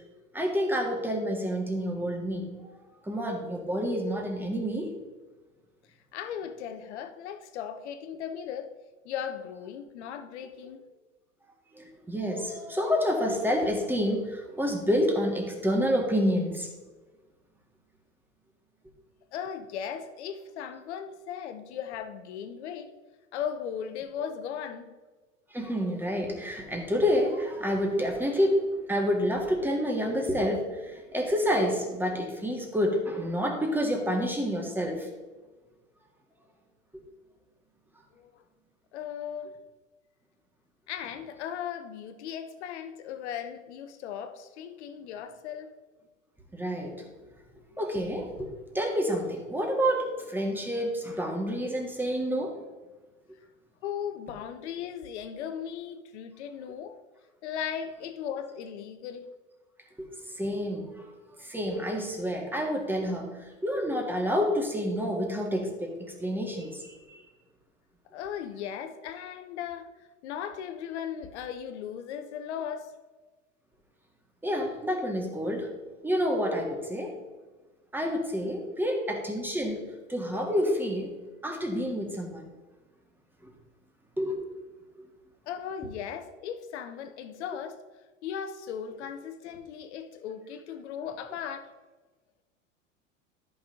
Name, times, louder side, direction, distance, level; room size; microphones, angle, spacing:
voice 1, 0.3-2.7 3.0-4.9 11.7-16.7 25.5-35.1 46.5-47.0 47.8-52.6 60.0-60.1 60.4-61.0 61.4-67.2 74.4-75.7 76.0-77.1 77.9-79.8 80.1-81.1 81.4-82.4 83.4-83.5 84.2-84.6, equal, 5° right, 1.9 m, -28 dB
voice 2, 6.1-8.7 9.0-10.9 19.3-22.9 23.3-24.9 38.1-38.4 38.9-39.5 40.9-45.7 47.5-47.8 53.8-57.0 57.4-59.2 68.1-69.9 70.2-72.9 85.5-87.8 88.2-91.7, left 8 dB, 60° left, 1.1 m, -37 dB
13.0 x 5.9 x 3.9 m
figure-of-eight pair, 85°, 38 cm